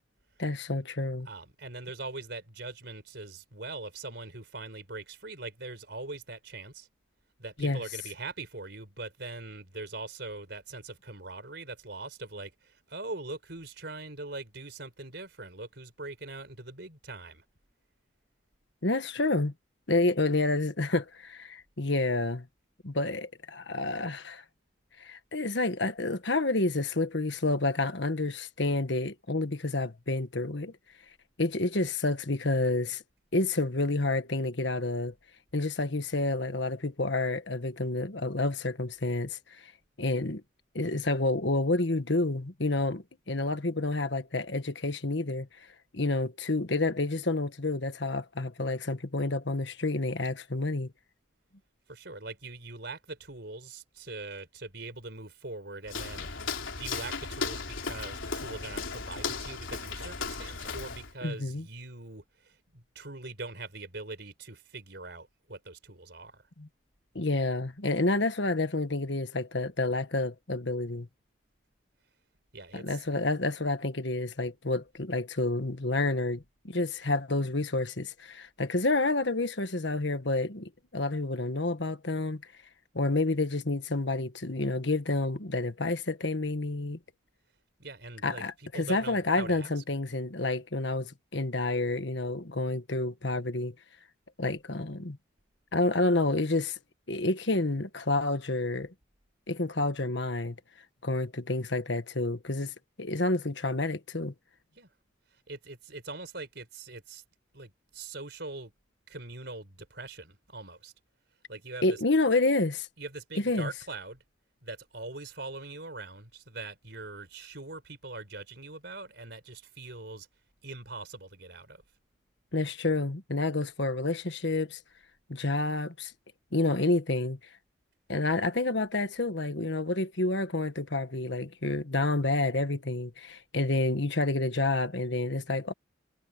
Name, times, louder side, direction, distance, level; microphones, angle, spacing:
voice 1, 0.4-1.3 7.6-7.8 18.8-19.5 19.9-22.5 22.8-24.4 25.0-30.7 31.4-33.0 33.3-35.1 35.5-39.7 40.0-40.4 40.7-45.5 45.9-50.9 61.2-61.6 66.6-66.7 67.1-71.1 72.7-82.4 82.9-87.0 88.2-93.7 94.4-95.2 95.7-96.8 97.1-98.9 99.5-100.6 101.0-104.3 111.8-112.9 113.4-113.7 122.5-124.8 125.3-126.1 126.5-127.4 128.1-135.7, left 2 dB, 65° left, 1.5 m, -29 dB
voice 2, 1.2-6.9 7.4-17.4 51.9-66.4 72.5-73.2 87.8-89.8 104.8-104.9 105.5-107.2 107.5-108.7 109.1-110.9 111.5-112.0 113.0-114.2 114.6-120.3 120.6-121.8, right 3 dB, 60° right, 5.3 m, -42 dB
Walk footsteps, 55.8-61.1, left 4 dB, 85° left, 3.6 m, -36 dB
head